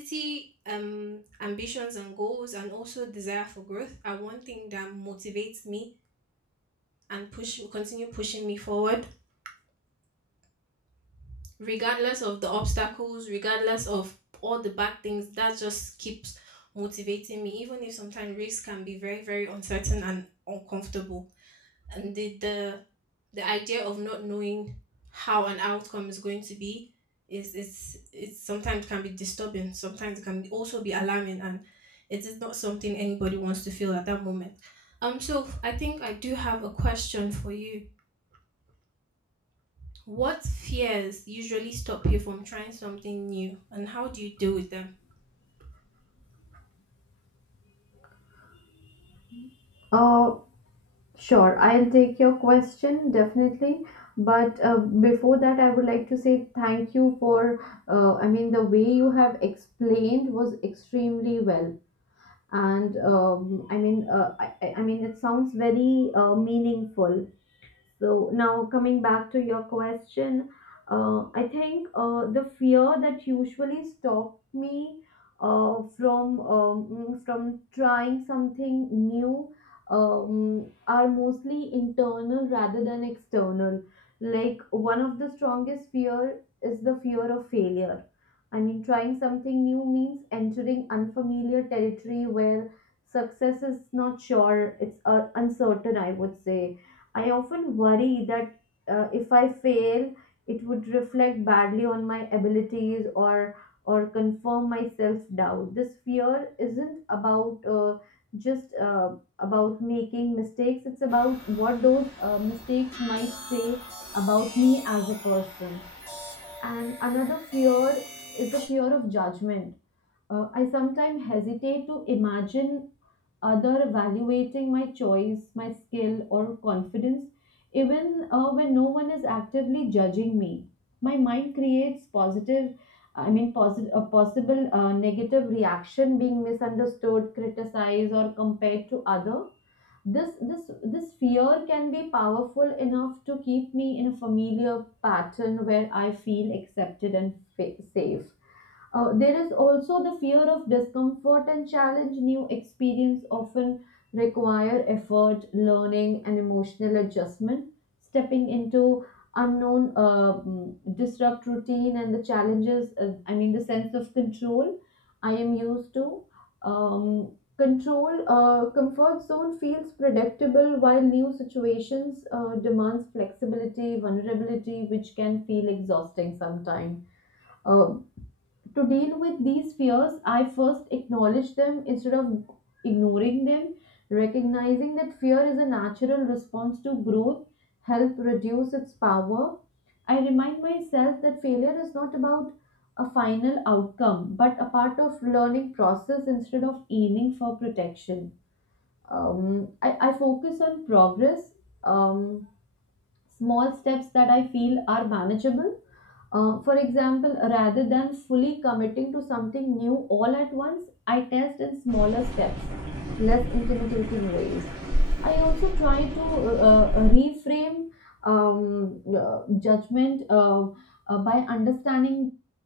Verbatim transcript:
See, um, ambitions and goals, and also desire for growth are one thing that motivates me and push continue pushing me forward, regardless of the obstacles, regardless of all the bad things. That just keeps motivating me, even if sometimes risks can be very, very uncertain and uncomfortable. And the the the idea of not knowing how an outcome is going to be is it's it's sometimes can be disturbing. Sometimes it can be also be alarming, and it is not something anybody wants to feel at that moment. Um, so I think I do have a question for you. What fears usually stop you from trying something new, and how do you deal with them? Uh, sure, I'll take your question definitely. But uh, before that, I would like to say thank you for, uh, I mean, the way you have explained was extremely well. And um, I mean, uh, I, I I mean, it sounds very uh, meaningful. So now coming back to your question, uh, I think uh, the fear that usually stop me uh, from um, mm, from trying something new um, are mostly internal rather than external. Like one of the strongest fear is the fear of failure. I mean, trying something new means entering unfamiliar territory where success is not sure, it's uh, uncertain, I would say. I often worry that uh, if I fail, it would reflect badly on my abilities or or confirm my self doubt. This fear isn't about uh, just uh, about making mistakes. It's about what those uh, mistakes might say about me as a person. And another fear is the fear of judgment. Uh, I sometimes hesitate to imagine other evaluating my choice, my skill, or confidence, even uh, when no one is actively judging me. My mind creates positive, I mean, positive, a possible uh, negative reaction, being misunderstood, criticized, or compared to other. This this this fear can be powerful enough to keep me in a familiar pattern where I feel accepted and fa- safe. Uh, there is also the fear of discomfort and challenge. New experience often require effort, learning, and emotional adjustment. Stepping into unknown uh, mm, disrupt routine and the challenges. Uh, I mean, the sense of control I am used to. Um, Control uh, comfort zone feels predictable, while new situations uh, demands flexibility, vulnerability, which can feel exhausting sometimes. Uh, to deal with these fears, I first acknowledge them instead of ignoring them. Recognizing that fear is a natural response to growth help reduce its power. I remind myself that failure is not about a final outcome, but a part of learning process instead of aiming for protection. Um, I, I focus on progress, um, small steps that I feel are manageable. Uh, for example, rather than fully committing to something new all at once, I test in smaller steps, less intimidating ways. I also try to uh, uh, reframe um, uh, judgment uh, uh, by understanding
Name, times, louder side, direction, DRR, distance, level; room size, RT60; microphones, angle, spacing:
voice 1, 0.0-5.9 7.1-9.0 11.6-14.1 14.4-21.6 21.9-22.8 23.3-24.7 25.1-26.8 27.3-31.6 32.1-34.7 35.0-37.8 40.1-44.9, right 2 dB, 40° right, 4 dB, 0.5 m, -32 dB
voice 2, 49.9-50.4 51.2-59.5 59.8-61.7 62.5-67.2 68.0-70.4 70.9-74.3 74.5-74.9 75.4-79.5 79.9-83.8 84.2-86.4 86.6-88.0 88.5-92.7 93.1-96.7 97.1-98.5 98.9-100.1 100.5-108.0 108.4-109.1 109.4-113.8 114.1-115.8 116.6-118.1 118.3-119.7 120.3-122.8 123.4-127.2 127.7-130.6 131.0-132.7 133.1-139.4 140.0-147.3 147.6-148.2 148.9-153.7 154.1-157.7 158.1-159.1 159.3-164.8 165.2-166.2 166.6-167.3 167.6-177.0 177.6-178.0 178.8-182.4 182.8-183.7 184.1-187.4 187.9-189.5 190.1-192.5 193.0-198.3 199.1-201.4 201.8-202.4 203.4-205.8 206.3-212.5 213.2-214.6 215.2-217.9 218.2-220.7 221.1-222.3, left 3 dB, 55° left, 4 dB, 0.5 m, -24 dB
sound 1, 111.1-118.7, left 1 dB, 10° left, 0.6 m, -42 dB
sound 2, 211.9-217.1, equal, 20° right, 0.8 m, -26 dB
2.6 x 2.1 x 2.7 m, 0.28 s
head